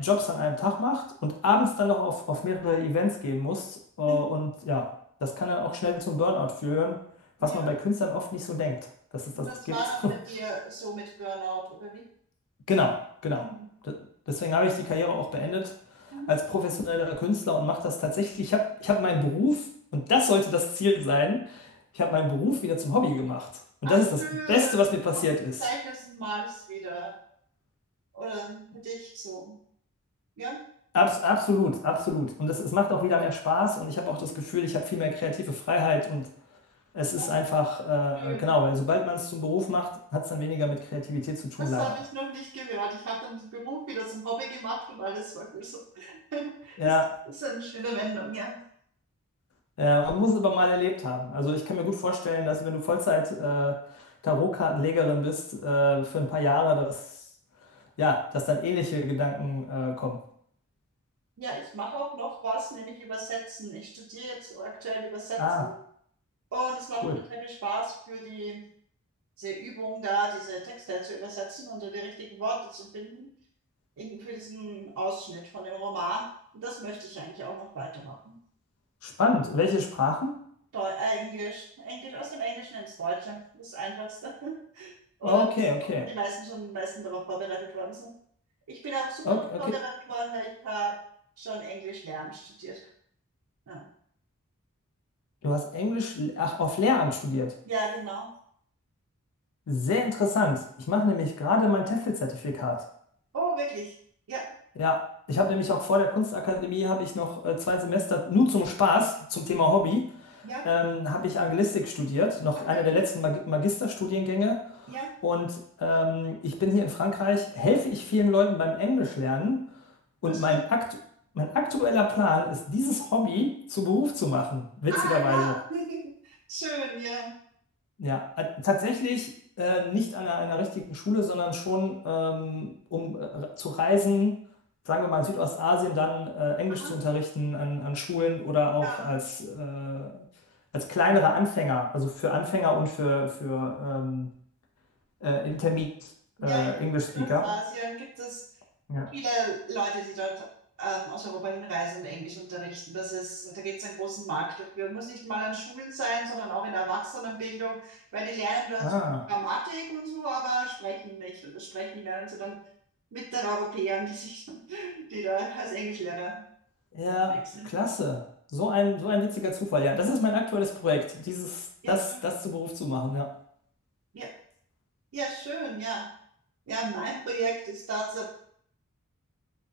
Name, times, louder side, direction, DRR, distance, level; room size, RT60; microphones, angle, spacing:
voice 1, 0.0-4.9 5.2-7.0 7.4-8.8 9.1-9.7 12.7-13.0 13.2-13.5 13.8-14.0 14.3-15.7 16.3-19.6 19.9-23.5 23.8-24.2 24.5-25.6 30.9-36.2 36.9-42.0 46.8-47.1 49.8-57.0 58.0-60.2 65.4-65.7 67.0-67.2 79.0-80.3 85.2-86.0 89.2-89.6 95.4-97.5 99.7-102.8 104.8-105.0 105.3-114.9 115.2-119.6 120.2-120.8 121.3-125.5 128.0-129.3 129.6-134.4 134.9-140.3 140.7-144.3 145.2-145.9 146.4-147.5 148.9-149.1 158.8-159.2 166.9-167.4 167.6-168.2 168.5-173.3, left 3 dB, 80° left, 3 dB, 0.4 m, -26 dB
voice 2, 7.4-7.7 9.4-12.1 13.3-13.6 16.1-16.3 23.8-25.2 25.6-27.1 28.1-29.6 30.4-30.6 34.3-34.4 37.2-37.3 38.2-38.5 41.6-46.8 47.4-48.6 61.4-65.8 66.5-68.6 69.4-73.3 74.0-76.2 76.5-78.4 80.7-84.9 85.2-85.4 85.9-88.1 88.7-90.9 91.4-92.8 93.7-93.9 97.7-98.3 103.3-103.9 104.3-104.4 110.4-110.6 112.7-112.8 114.9-115.1 120.3-120.7 124.9-127.3 136.8-136.9 138.8-139.2 146.4-146.8 147.1-148.4 149.1-150.5 150.8-162.6 163.1-166.4 167.3-167.7 171.8-172.2 174.1-174.3 175.1-176.1 176.7-178.3, right 3 dB, 75° right, -3 dB, 0.4 m, -34 dB
2.4 x 2.1 x 2.4 m, 0.64 s
head